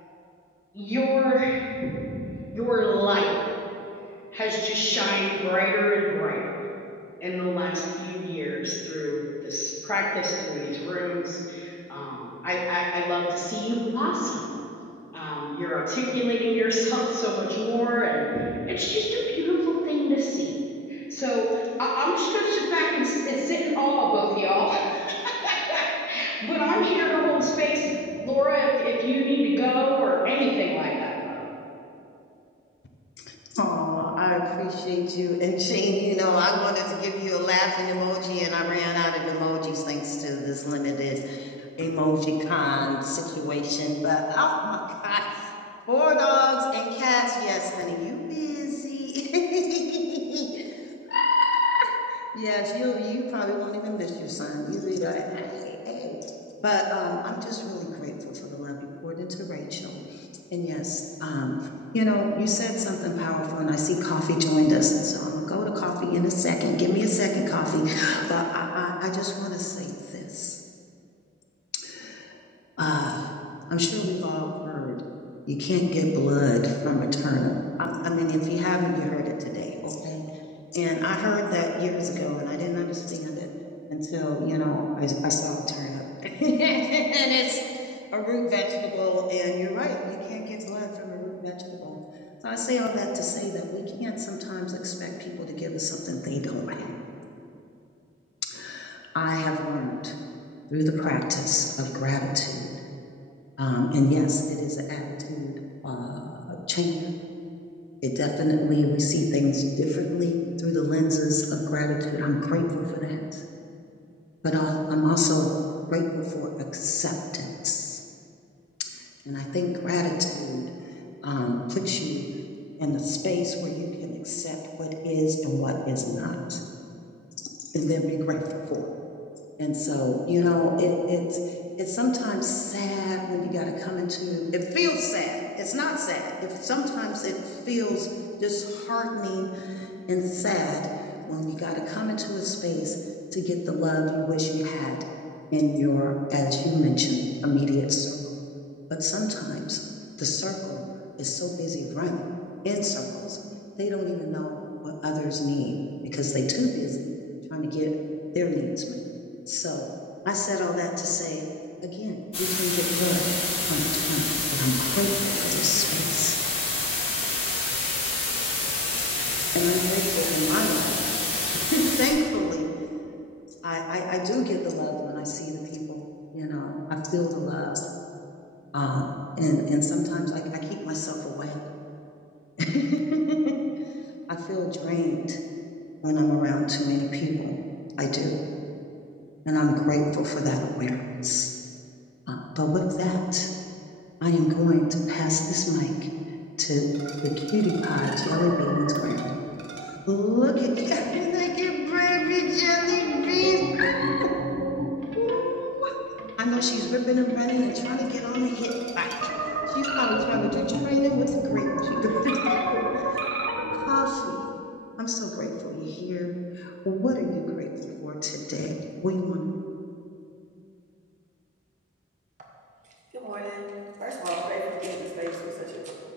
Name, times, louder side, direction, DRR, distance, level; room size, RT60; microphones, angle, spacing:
voice 1, 0.7-2.3 2.5-3.3 4.3-6.6 7.2-14.5 15.1-20.6 20.9-31.4, equal, 15° left, -6 dB, 1.7 m, -25 dB
voice 2, 33.2-45.5 45.9-50.8 51.1-56.2 56.6-58.8 59.0-61.7 61.9-70.6 71.8-72.4 72.8-73.3 73.7-75.0 75.5-77.5 77.8-80.2 80.7-83.5 83.9-91.6 91.8-92.0 92.4-96.9 98.5-100.2 100.7-102.7 103.6-105.5 105.8-107.1 108.0-113.4 114.4-115.5 115.9-118.0 118.9-122.2 122.8-126.6 127.7-128.9 129.6-138.1 138.4-143.0 143.3-145.0 145.5-148.3 148.9-149.8 150.2-150.8 151.2-152.2 152.6-153.4 153.8-154.6 154.8-155.7 156.1-157.1 157.5-157.9 158.3-159.0 159.5-159.9 160.2-161.4 161.8-163.3 163.7-166.4 169.1-171.0 171.6-172.7 173.6-176.0 176.3-177.8 178.7-179.1 179.4-181.6 182.6-183.6 184.3-185.4 186.0-187.5 188.0-188.4 189.5-191.5 192.3-193.5 194.2-195.9 196.6-196.9 197.2-199.4 200.1-204.3 205.1-205.9 206.4-209.3 209.7-213.2 213.7-214.5 215.0-217.7 218.0-219.6, left 2 dB, 65° left, 5 dB, 0.6 m, -26 dB
sound 1, 162.3-172.1, left 2 dB, 35° left, 1.5 m, -27 dB
sound 2, 196.9-200.0 200.5-205.7 206.1-214.1, right 2 dB, 85° right, 0.9 m, -31 dB
voice 3, 223.1-223.7 224.0-225.9, right 1 dB, 45° right, 0 dB, 1.0 m, -33 dB
8.1 x 5.8 x 5.2 m, 2.6 s
head